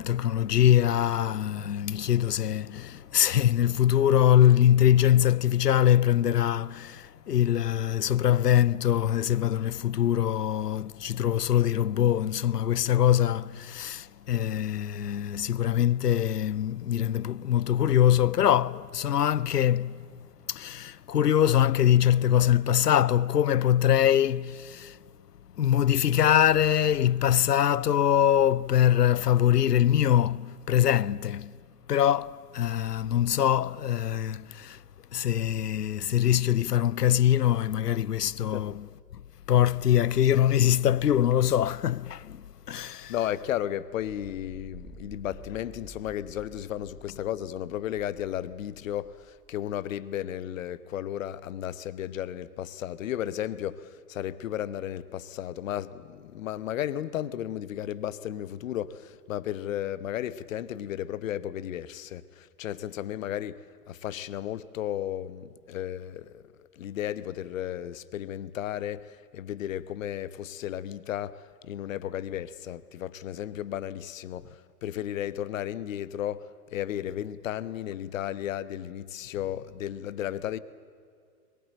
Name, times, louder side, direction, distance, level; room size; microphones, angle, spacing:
voice 1, 0.0-20.2 20.5-25.0 25.6-31.6 31.9-34.8 35.1-38.9 39.5-43.4 47.1-47.2, left 10 dB, 85° left, 0.6 m, -23 dB
voice 2, 43.1-66.4 66.7-80.6, left 11 dB, 55° left, 1.0 m, -34 dB
sound 1, 44.2-49.9, right 2 dB, 5° right, 0.9 m, -51 dB
22.0 x 20.0 x 9.0 m
figure-of-eight pair, 105°, 46 cm